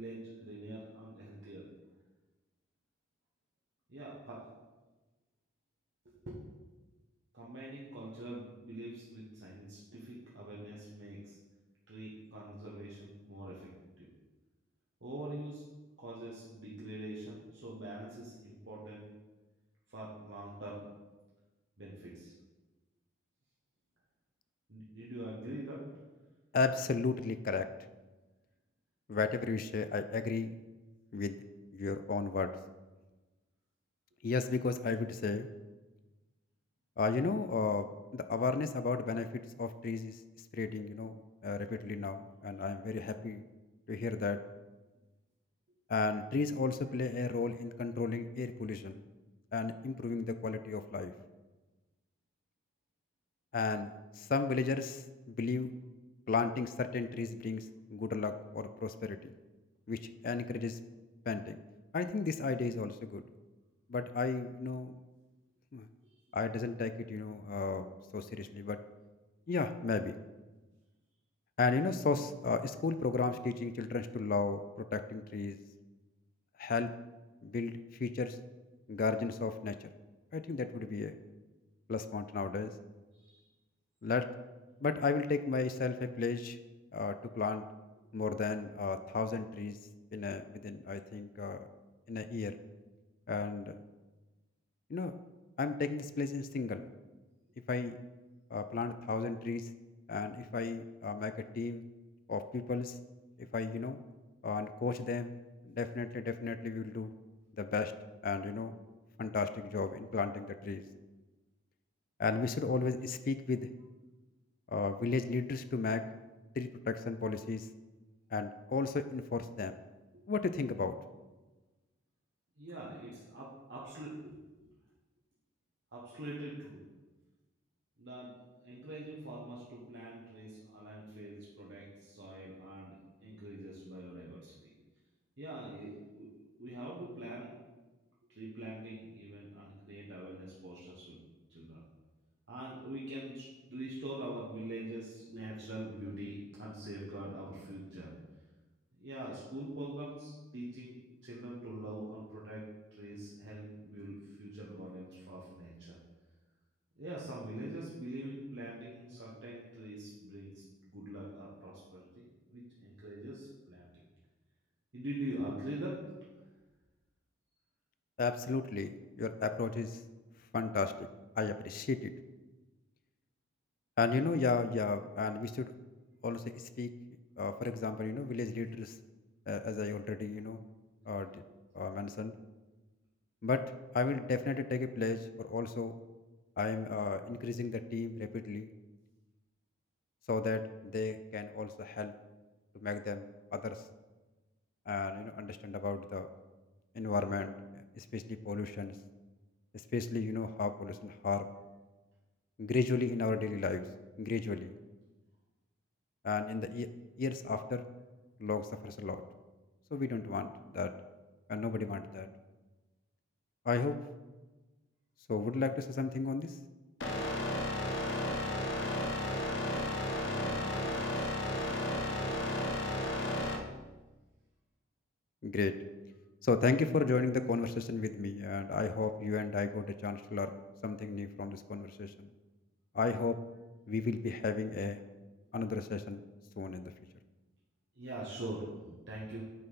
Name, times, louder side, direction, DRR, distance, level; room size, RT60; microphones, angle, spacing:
voice 1, 0.0-1.6 3.9-4.5 6.0-6.4 7.3-11.4 11.9-13.7 14.0-14.1 15.0-15.6 16.0-19.1 19.9-20.8 21.8-22.3 24.7-25.8 66.0-66.1 80.5-80.6 83.1-83.4 110.8-110.9 120.1-120.2 122.6-124.7 125.9-126.8 128.0-134.7 135.4-137.5 138.3-141.2 141.5-141.8 142.5-148.1 149.0-152.6 152.9-156.0 157.0-163.9 164.9-166.0 181.0-181.6 182.4-182.5 203.9-204.0 218.2-219.2 220.2-222.7 237.9-239.4, right 1 dB, 60° right, -5 dB, 1.2 m, -45 dB
voice 2, 26.5-27.7 29.1-30.5 31.1-31.4 31.7-32.5 34.2-35.5 37.0-37.9 38.1-39.3 39.6-40.2 40.5-41.1 41.4-43.4 43.9-44.4 45.9-49.0 49.5-51.1 53.5-53.9 54.2-55.7 56.3-59.3 59.9-60.8 61.3-61.6 61.9-63.2 63.9-64.9 65.7-65.9 66.3-68.8 69.5-70.2 71.6-74.6 74.9-75.6 76.6-76.9 77.4-78.4 78.9-79.8 80.3-81.2 81.9-82.7 84.0-84.3 84.8-86.6 86.9-87.6 88.1-89.8 90.1-91.7 92.1-92.5 93.3-93.8 94.9-95.1 95.6-96.9 97.7-98.0 98.5-99.7 100.1-101.8 102.3-102.9 103.4-104.0 104.4-105.3 105.6-107.1 107.5-107.9 108.2-108.7 109.2-110.8 112.2-113.7 114.7-116.0 116.6-117.7 118.3-119.7 120.3-120.9 168.2-170.0 170.5-171.1 171.4-172.1 174.0-175.7 176.2-176.9 177.4-178.9 179.5-180.6 181.1-181.4 181.7-182.3 183.4-183.6 183.9-186.0 186.6-188.7 190.3-190.6 190.9-192.1 192.8-193.8 194.9-196.3 196.9-198.9 199.9-201.5 202.6-203.8 204.2-204.7 206.2-206.9 207.2-207.8 208.4-209.2 209.9-210.9 211.5-212.3 213.7-213.9 215.3-216.6 225.4-225.7 226.4-232.3 232.9-233.4 233.9-235.0 235.5-236.2 236.6-236.9, left 4 dB, 45° left, 11 dB, 0.3 m, -34 dB
sound 1, 217.0-223.6, left 1 dB, 65° left, 1.1 m, -34 dB
9.3 x 5.4 x 4.1 m, 1.2 s
head